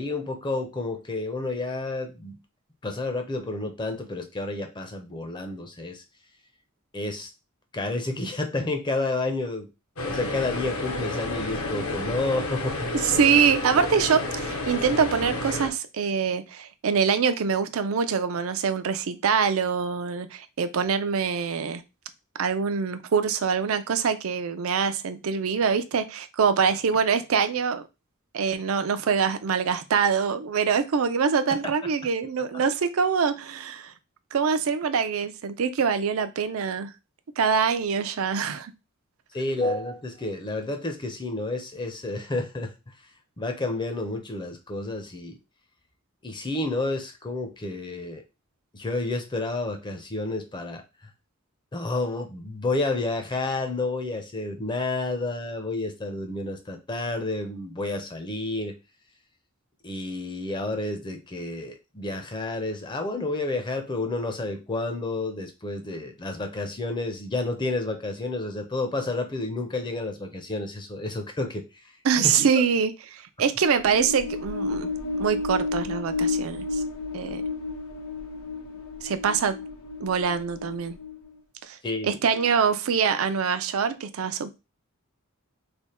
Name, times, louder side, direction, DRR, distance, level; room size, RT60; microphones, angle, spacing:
voice 1, 0.0-2.4 2.8-6.0 6.9-7.3 7.7-9.7 10.0-12.8 31.6-31.7 39.3-42.7 43.4-45.4 46.2-48.2 48.7-50.8 51.7-58.8 59.8-71.6 72.2-72.4 81.8-82.2, left 2 dB, 20° left, 5 dB, 0.6 m, -30 dB
sound 1, 10.0-15.7, left 2 dB, 75° left, 0.9 m, -30 dB
voice 2, 12.9-21.8 22.4-27.9 28.3-33.9 34.3-36.9 37.4-38.7 72.0-74.9 75.2-76.8 77.1-77.4 79.0-79.6 80.0-81.0 81.6-81.8 82.0-84.5, right 6 dB, 70° right, 11 dB, 0.4 m, -24 dB
sound 2, 73.7-81.4, left 3 dB, 90° left, 1.1 m, -32 dB
3.3 x 2.2 x 4.2 m, 0.27 s
head